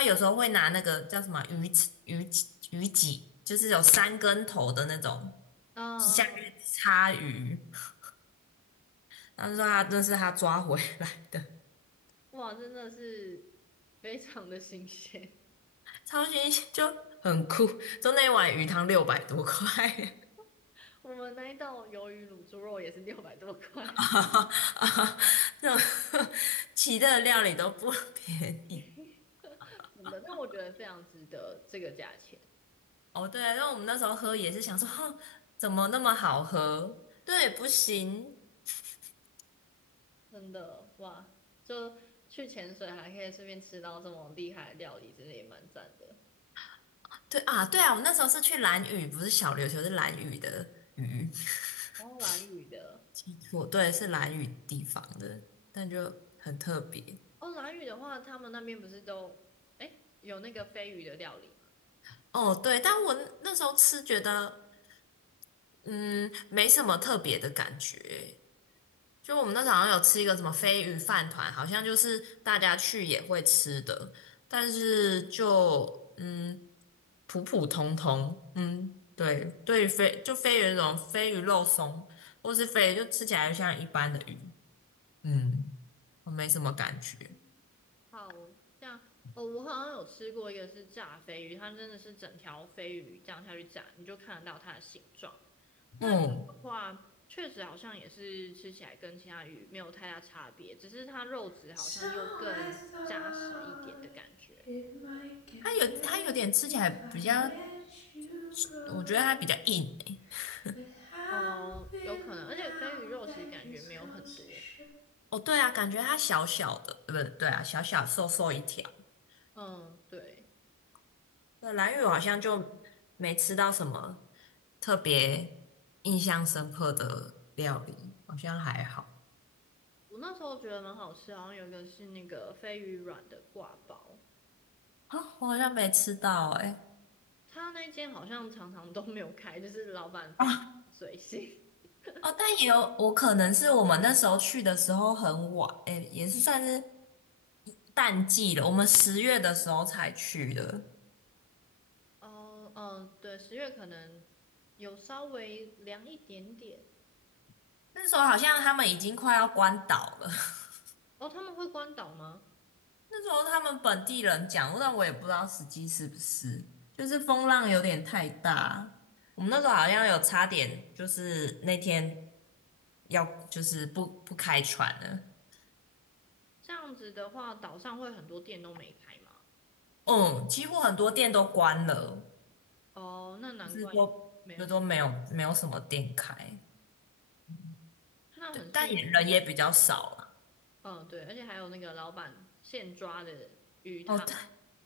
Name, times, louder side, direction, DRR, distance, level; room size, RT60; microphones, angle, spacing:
voice 1, 0.0-2.5 2.7-3.2 3.5-5.4 6.0-8.1 9.1-11.4 15.9-17.0 17.2-20.1 24.0-28.8 30.0-30.1 33.1-37.0 37.3-38.3 38.7-38.9 46.6-46.8 47.3-50.7 51.0-52.4 53.3-55.4 55.7-56.1 56.4-57.2 62.0-64.5 65.9-68.3 69.3-75.9 76.2-76.6 77.3-84.5 85.2-85.8 86.3-87.3 96.0-96.4 105.6-107.5 108.5-110.8 115.3-118.9 121.6-122.7 123.2-124.2 124.8-125.5 126.0-127.3 127.6-129.0 135.1-136.8 140.4-140.6 142.2-146.8 148.0-150.9 158.0-160.7 163.1-166.7 167.0-168.9 169.4-172.2 173.1-175.2 180.1-182.2 183.7-184.1 184.6-186.6 187.5-187.8 188.7-190.3 194.1-194.4, left 8 dB, 60° left, 15 dB, 0.4 m, -29 dB
voice 2, 5.8-6.4 12.3-13.4 14.0-15.3 20.7-24.0 28.7-32.4 40.3-41.3 41.7-46.2 52.0-53.0 57.4-59.4 59.8-60.0 60.2-61.5 87.3-87.5 88.1-88.6 88.8-89.1 89.4-95.4 96.0-96.2 96.6-97.0 97.3-104.7 111.3-114.6 119.6-120.5 130.1-134.2 137.5-140.6 140.9-141.6 142.0-142.2 152.2-154.3 154.8-156.9 161.2-162.4 176.6-179.4 182.9-184.0 184.5-184.8 188.4-189.3 190.8-193.6 193.8-194.3, left 1 dB, 5° left, 8 dB, 0.6 m, -45 dB
Female singing, 101.8-104.1 104.7-106.4 106.7-109.5 110.3-114.8, left 1 dB, 30° left, 3.6 m, -42 dB
22.5 x 7.8 x 4.7 m, 0.91 s
head